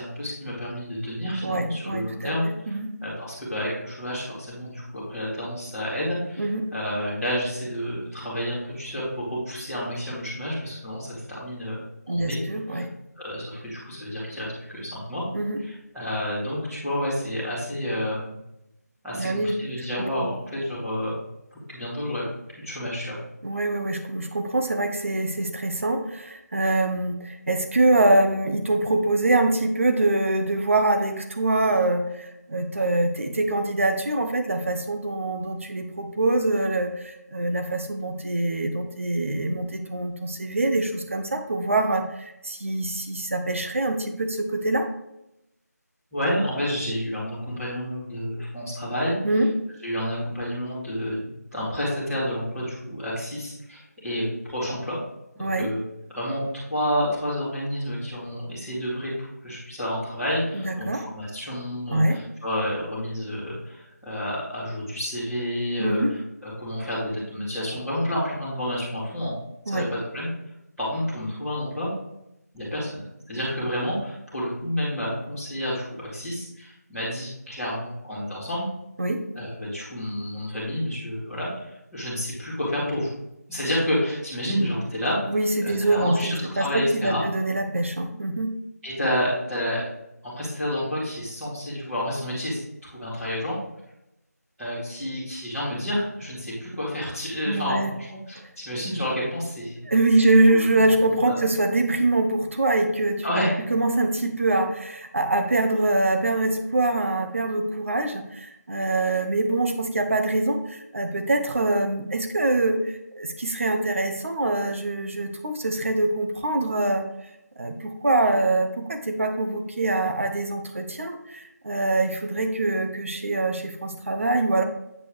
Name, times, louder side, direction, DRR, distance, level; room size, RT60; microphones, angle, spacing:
voice 1, 0.0-2.8 3.0-6.4 6.7-11.8 12.1-12.4 12.7-12.8 13.2-15.2 15.7-18.3 19.0-21.1 21.7-23.2 46.1-49.2 49.8-55.0 55.3-55.8 56.1-56.4 56.7-66.0 66.4-69.3 69.6-70.3 70.8-71.9 72.5-78.7 79.3-83.1 83.5-85.2 85.6-87.2 88.8-89.8 90.2-92.6 92.9-93.6 94.6-99.8 100.5-100.6 101.0-101.3 103.2-103.6, equal, 5° right, -16 dB, 2.7 m, -29 dB
voice 2, 1.4-2.9 6.4-6.7 12.1-12.9 15.3-15.6 19.1-19.6 20.2-20.3 23.4-44.9 49.2-49.5 55.4-55.7 60.5-61.0 61.9-62.2 65.8-66.1 69.7-69.8 79.0-79.2 85.3-88.5 97.4-97.9 99.9-103.2 103.7-117.1 117.6-124.6, right 2 dB, 50° right, 5 dB, 0.9 m, -24 dB
8.5 x 5.2 x 3.3 m, 0.86 s
figure-of-eight pair, 170°, 9 cm